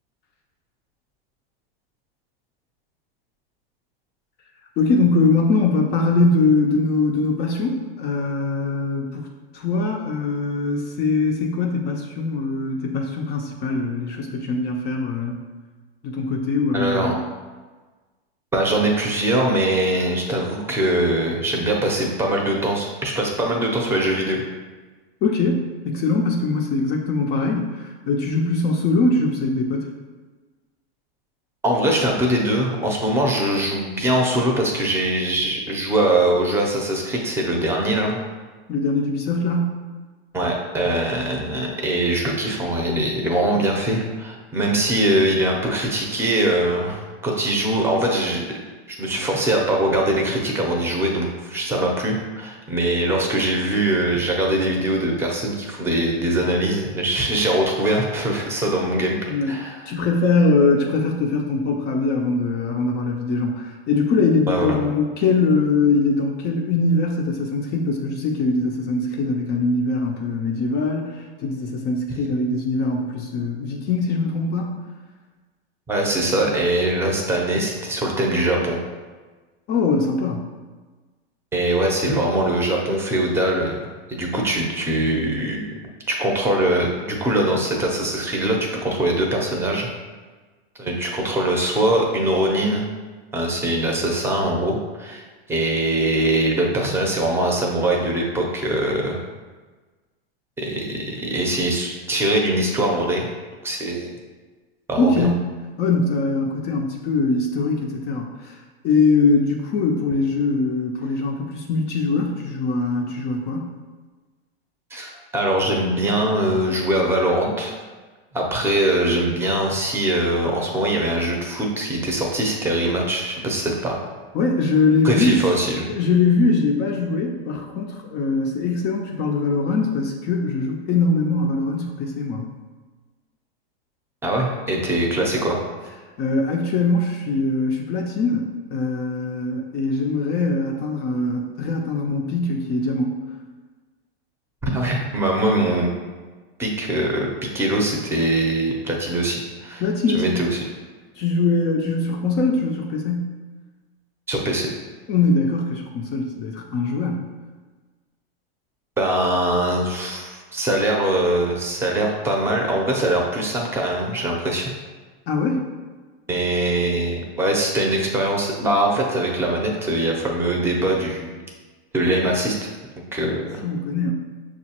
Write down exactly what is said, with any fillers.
Ok, donc euh, maintenant on va parler de, de nos, de nos passions. Euh, pour toi, euh, c'est, c'est quoi tes passions, euh, tes passions principales, euh, les choses que tu aimes bien faire euh, de ton côté ou avec des amis? Alors, bah, j'en ai plusieurs, mais je t'avoue que j'aime bien passer pas mal de temps. Je passe pas mal de temps sur les jeux vidéo. Ok, excellent, parce que moi c'est exactement pareil. Euh, tu joues plus en solo ou tu joues plus avec des potes? En vrai, je fais un peu des deux. En ce moment, je joue bien en solo parce que j'ai je joue à- au jeu Assassin's Creed, c'est le dernier là. Le dernier d'Ubisoft là? Ouais, euh, et je le kiffe en vrai, il est, il est vraiment bien fait. Même si euh, il est un peu critiqué euh, quand il joue. En fait, j'ai- je me suis forcé à pas regarder les critiques avant d'y jouer, donc ça m'a plu. Mais lorsque j'ai vu, euh, j'ai regardé des vidéos de personnes qui font des, des analyses, j'ai retrouvé un peu ça dans mon gameplay. Ouais. Tu préfères, euh, tu préfères te faire ton propre avis avant de, avant d'avoir l'avis des gens. Et du coup, là, il est Ouais, voilà. dans quel, euh, il est dans quel univers cet Assassin's Creed? Parce que je sais qu'il y a eu des Assassin's Creed avec un univers un peu médiéval, il y a des Assassin's Creed avec des univers un peu plus euh, vikings, si je ne me trompe pas. Ouais, c'est ça. Et là, cette année, c'était sur le thème du Japon. Oh, sympa. Et ouais, c'est vraiment le Japon féodal. Et du coup, tu, tu, tu contrôles. euh, Du coup, là, dans cet Assassin's Creed-là, tu peux contrôler deux personnages. Euh, Tu contrôles soit une Ronin, hein, c'est une assassin en gros. Et l'autre personnage, c'est vraiment un samouraï de l'époque. euh, et et c'est tiré d'une histoire vraie. Donc c'est vraiment Ok. bien. Ouais, donc ça a un côté un petit peu euh, historique, et cetera. Et euh, du coup, euh, pour les jeux, euh, pour les jeux un peu plus multijoueurs, tu joues à, tu joues à quoi? Alors, j'aime bien euh, jouer à Valorant. Après, euh, j'aime bien aussi, euh, en ce moment, il y avait un jeu de foot qui était sorti, c'était Rematch. Je sais pas si ça te parle. Ouais, je l'ai Après vu, FIFA aussi. je l'ai vu et j'y ai pas joué. Par contre, euh, c'est excellent que tu parles de Valorant parce que je joue énormément à Valorant sur P C, moi. Ah ouais? Et t'es classé quoi? Euh, actuellement, je suis, euh, je suis platine euh, et j'aimerais euh, atteindre, euh, réatteindre mon pic euh, qui est diamant. Ah ouais? Bah, moi, mon pic, euh, pic Elo, c'était platine aussi. Platine Jamais aussi. été aussi. Tu jouais, tu joues sur console ou tu joues sur P C? Sur P C. On est d'accord que sur console, ça doit être injouable. Ben, ça a l'air, euh, ça a l'air pas mal. En vrai, ça a l'air plus simple carrément, j'ai l'impression. Ah ouais? Et ouais, si t'as une expérience. Bah, en fait, avec la manette, il y a le fameux débat du, de l'aim assist. Donc, euh, Ça, on connaît, hein.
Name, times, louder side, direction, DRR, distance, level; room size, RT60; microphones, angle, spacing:
voice 1, 4.8-9.3 9.5-15.4 16.0-17.1 25.2-29.9 38.7-39.8 59.3-59.5 59.8-74.8 79.7-80.5 105.0-105.5 105.8-113.7 124.3-125.5 125.9-132.5 136.2-143.2 149.8-150.5 151.2-153.3 155.1-157.3 165.3-165.7 173.2-174.1, left 3 dB, 35° left, 1 dB, 0.5 m, -22 dB
voice 2, 16.7-17.1 18.5-24.4 31.6-38.2 40.3-48.4 48.9-59.2 59.5-59.8 64.5-64.8 75.9-78.8 81.5-85.7 86.1-89.9 90.8-92.8 93.3-95.2 95.5-99.2 100.6-103.3 103.6-104.1 104.9-105.3 114.9-117.7 118.3-124.0 125.0-126.0 134.2-135.6 144.6-145.9 146.6-147.3 147.5-149.8 150.1-150.6 154.3-154.7 159.0-164.6 166.3-171.4 171.9-172.7 173.1-173.6, right 1 dB, 10° right, 0 dB, 0.6 m, -22 dB
6.2 x 2.4 x 2.9 m, 1.3 s
hypercardioid pair, 120°, 31 cm